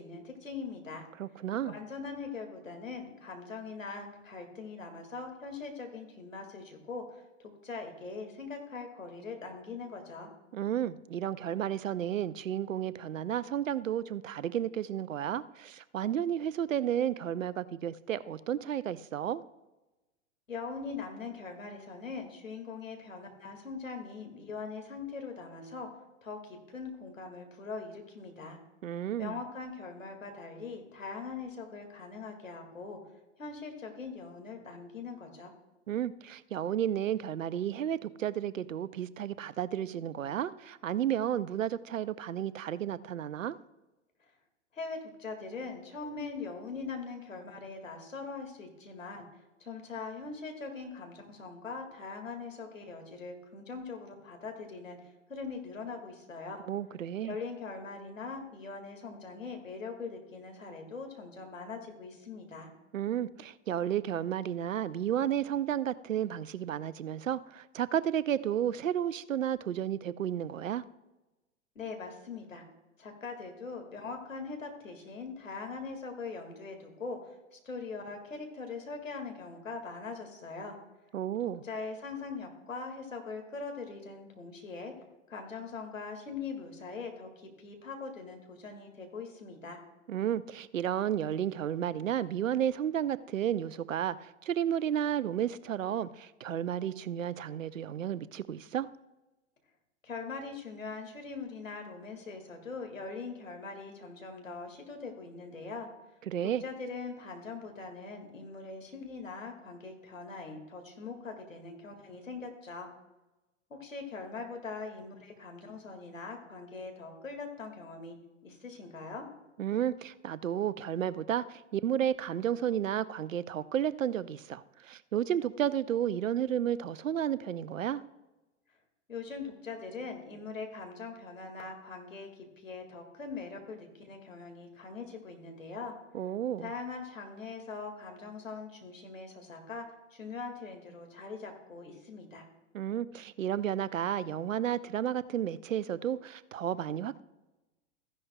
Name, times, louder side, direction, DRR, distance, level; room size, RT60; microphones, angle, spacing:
voice 1, 0.0-1.1 1.6-10.3 20.5-25.9 26.2-28.6 29.2-33.0 33.4-35.5 44.7-49.3 49.6-56.6 57.2-62.7 71.8-72.6 73.0-80.8 81.6-84.9 85.3-89.8 100.0-105.9 106.4-112.9 113.7-118.2 118.4-119.3 129.1-135.9 136.6-142.5, left 4 dB, 85° left, 3 dB, 2.0 m, -42 dB
voice 2, 1.2-1.7 10.5-19.4 28.8-29.4 35.9-43.6 56.6-57.4 62.9-70.8 81.1-81.6 90.1-98.9 106.3-106.6 119.6-128.0 136.1-136.7 142.7-147.2, right 10 dB, 85° right, 17 dB, 0.5 m, -32 dB
14.5 x 10.5 x 2.2 m, 1.0 s
figure-of-eight pair, 95°, 38 cm